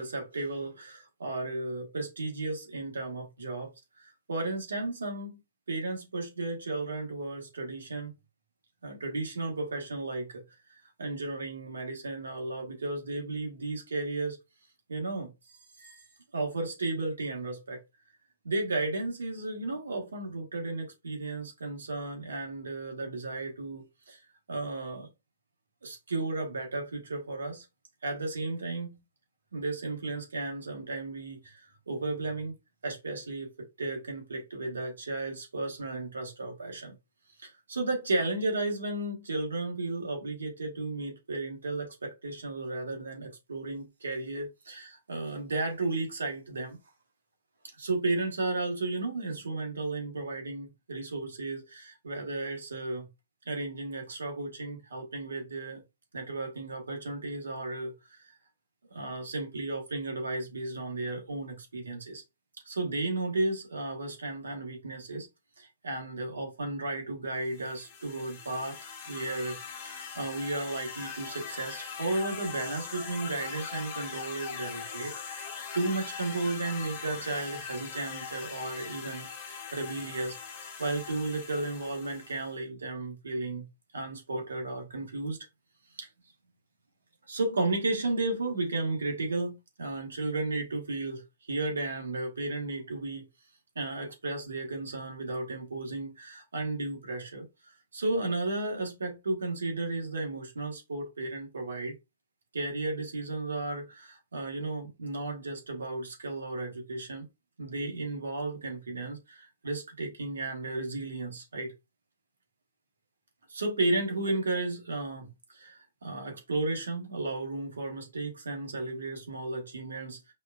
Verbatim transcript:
acceptable or uh, prestigious in terms of jobs. For instance, some parents push their children towards tradition, uh, traditional profession like engineering, medicine, or law because they believe these careers, you know, offer stability and respect. Their guidance is, you know, often rooted in experience, concern, and uh, the desire to uh, secure a better future for us. At the same time, this influence can sometimes be overwhelming, especially if it uh, conflict with a child's personal interest or passion. So the challenge arises when children feel obligated to meet parental expectations rather than exploring career uh, that truly excite them. So parents are also, you know, instrumental in providing resources, whether it's uh, arranging extra coaching, helping with the networking opportunities, or uh, uh, simply offering advice based on their own experiences. So they notice uh, our strengths and weaknesses, and they often try to guide us toward path where uh, we are likely to success. However, the balance between guidance and control is delicate. Too much control can make a child hesitant or even rebellious, while too little involvement can leave them feeling unspotted or confused. So communication therefore become critical. Uh, children need to feel heard, and uh, parents need to be uh, express their concern without imposing undue pressure. So another aspect to consider is the emotional support parent provide. Career decisions are, uh, you know, not just about skill or education. They involve confidence, risk taking, and resilience. Right. So parent who encourage uh, uh, exploration, allow room for mistakes, and celebrate small achievements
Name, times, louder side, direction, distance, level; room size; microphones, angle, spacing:
voice 1, 0.0-3.7 4.0-5.4 5.7-8.1 8.8-10.4 10.7-14.4 14.9-15.3 15.8-16.1 16.3-17.8 18.4-24.2 24.5-25.1 25.8-27.6 28.0-29.0 29.5-32.5 32.8-37.0 37.4-46.8 47.8-53.1 53.4-55.8 56.1-58.2 58.9-62.2 62.6-65.3 65.6-68.8 69.1-80.4 80.8-83.7 83.9-85.4 86.0-86.1 87.3-93.3 93.7-97.5 97.9-102.0 102.5-107.3 107.6-111.7 113.5-120.2, right 2 dB, 80° right, 1.4 m, -34 dB
sound 1, 67.5-82.6, left 6 dB, 40° left, 1.1 m, -41 dB
5.5 x 2.2 x 2.4 m
hypercardioid pair, 125°, 0 cm